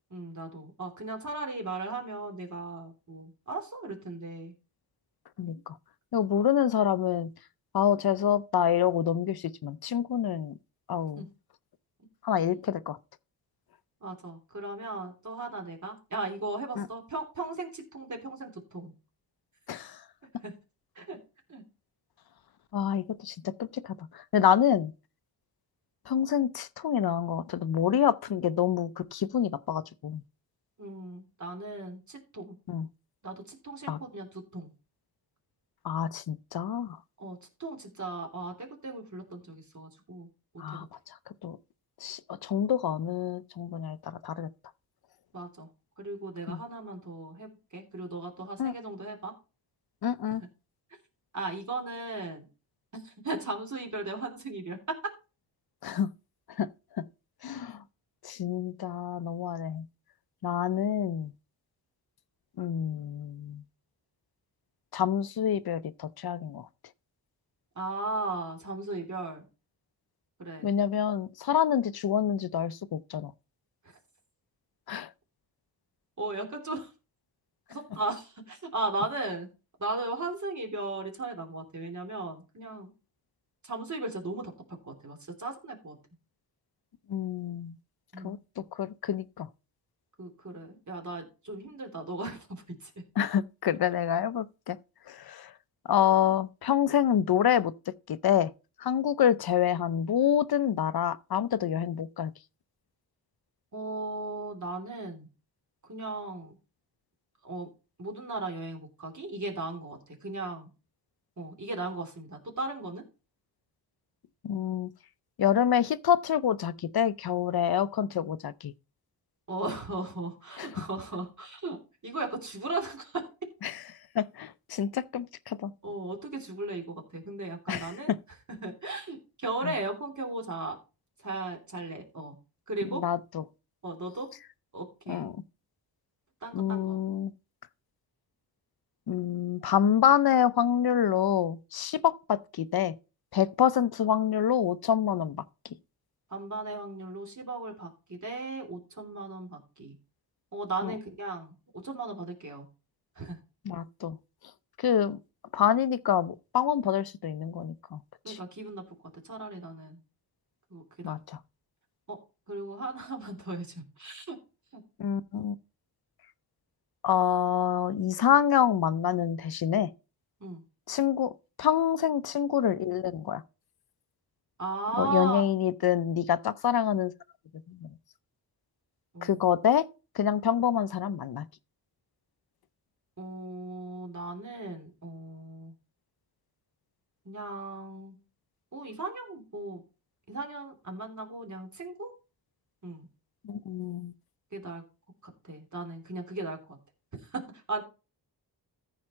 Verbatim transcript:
응, 나도. 아, 그냥 차라리 말을 하면 내가 뭐, 알았어? 이럴 텐데. 그러니까. 이거 모르는 사람은, 아우, 재수없다, 이러고 넘길 수 있지만, 친구는, 아우, 응, 하나 잃게 될 것 같아. 맞아. 그러면 또 하나 내가. 야, 이거 응. 해봤어? 평, 평생 치통 대 평생 두통. 아, 이것도 진짜 끔찍하다. 근데 나는 평생 치통이 나은 것 같아. 머리 아픈 게 너무 그 기분이 나빠가지고. 음, 나는 치통. 응. 나도 치통 아, 싫고 그냥 두통. 아, 진짜? 어, 치통 진짜, 아, 떼굴떼굴 굴렀던 적 있어가지고, 아, 못해먹겠다. 맞아. 그것도 시- 어, 정도가 어느 정도냐에 따라 다르겠다. 맞아. 그리고 내가 응. 하나만 더 해볼게. 그리고 너가 또 한 세 응, 개 정도 해봐. 응, 응. 아, 이거는 잠수 이별 대 환승 이별. 진짜 너무하네. 나는, 음, 잠수 이별이 더 최악인 것 같아. 아, 잠수 이별. 그래. 왜냐면 살았는지 죽었는지도 알 수가 없잖아. 어, 약간 좀 무섭다. 아, 나는, 나는 환승 이별이 차라리 나은 것 같아. 왜냐면, 그냥 잠수 이별 진짜 너무 답답할 것 같아. 막 진짜 짜증날 것 같아. 음, 음, 그것도 그, 그니까. 그, 그래. 야, 나 좀 힘들다. 너가 해봐봐, 이제. 그래, 내가 해볼게. 어, 평생 노래 못 듣기 대 한국을 제외한 모든 나라 아무 데도 여행 못 가기. 어, 나는 그냥, 어, 모든 나라 여행 못 가기? 이게 나은 것 같아. 그냥, 어, 이게 나은 것 같습니다. 또 다른 거는? 음, 여름에 히터 틀고 자기 대 겨울에 에어컨 틀고 자기. 어, 이거 약간 죽으라는 거. 진짜 끔찍하다. 어, 어떻게 죽을래 이거 같아. 근데 약간 나는 겨울에 음, 에어컨 켜고 자, 자, 잘래. 어. 그리고, 나도. 어, 너도? 오케이. 음, 딴 거, 딴 거. 음, 음, 반반의 확률로 십억 받기 대 백 퍼센트 확률로 오천만 원 받기. 반반의 확률로 십억을 받기 대 오천만 원 받기. 어, 나는 응, 그냥 오천만 원 받을게요. 나도. 그, 반이니까 뭐 빵원 받을 수도 있는 거니까. 그치? 그러니까 기분 나쁠 것 같아. 차라리 나는 그거, 그게 낫다. 맞아. 어, 그리고 하나만 더 해줘. 음, 어, 이상형 만나는 대신에 응. 친구, 평생 친구를 잃는 거야. 뭐 아, 연예인이든 네가 짝사랑하는 사람이든 상관없어. 음, 그거 대 그냥 평범한 사람 만나기. 어, 나는, 어, 그냥, 뭐, 이상형, 뭐, 이상형 안 만나고 그냥 친구? 응, 음, 그게 나을 것 같아. 나는 그냥 그게 나을 것 같아. 아,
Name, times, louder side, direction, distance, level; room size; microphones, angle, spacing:
voice 1, 0.1-4.5 11.1-11.2 12.5-12.6 14.0-18.9 20.4-20.5 20.9-21.2 21.5-21.6 30.8-32.5 33.2-34.7 37.2-40.3 40.7-40.9 45.3-45.7 46.0-49.3 51.3-52.5 52.9-55.1 67.7-69.4 70.4-70.7 76.2-76.9 77.7-79.5 79.8-82.9 83.6-84.5 84.8-86.0 88.1-88.3 90.2-92.9 103.7-105.3 105.9-106.5 107.4-107.7 108.0-110.7 111.4-113.0 119.5-123.2 125.8-128.1 128.6-130.8 131.2-132.3 132.7-133.0 133.8-134.3 134.7-135.3 136.4-137.0 146.3-149.9 150.5-151.5 151.8-152.6 153.2-153.4 158.2-158.8 159.2-160.0 160.7-161.2 162.1-162.2 162.5-164.4 164.7-164.8 170.4-170.6 174.6-175.5 179.1-179.5 183.2-185.7 187.2-188.2 188.7-189.8 190.3-192.1 192.8-193.1 194.5-194.8 195.2-196.8 197.2-197.8, right 2 dB, 40° right, 3.1 m, -37 dB
voice 2, 5.4-5.7 6.1-7.3 7.7-10.6 10.9-11.2 12.2-13.0 16.8-16.9 19.7-20.0 22.7-24.9 26.1-30.2 32.7-32.9 33.9-34.0 35.8-37.0 40.6-41.1 41.4-41.6 42.0-44.5 46.5-46.6 48.6-48.7 50.0-50.4 55.8-56.1 56.6-56.7 57.0-57.1 57.4-57.8 58.2-59.9 60.4-61.3 62.6-63.6 64.9-66.7 70.6-73.3 74.9-75.1 87.1-87.8 88.2-89.5 93.2-94.8 95.1-95.5 95.9-98.5 98.8-102.3 114.4-114.9 115.4-118.7 120.6-120.8 123.6-123.8 124.1-125.7 127.7-127.9 129.6-129.7 132.9-133.4 135.1-135.4 136.5-137.3 139.1-142.9 143.3-145.4 150.8-150.9 153.7-154.2 154.8-155.2 155.5-158.0 158.3-158.4 161.0-161.4 165.0-165.5 167.0-169.9 170.9-171.3 171.6-173.4 175.0-177.1 177.7-177.9 179.2-179.9 180.1-181.5 193.4-194.1, left 9 dB, 60° left, 0.6 m, -27 dB
14.0 x 4.9 x 4.4 m
wide cardioid pair, 105°, 43 cm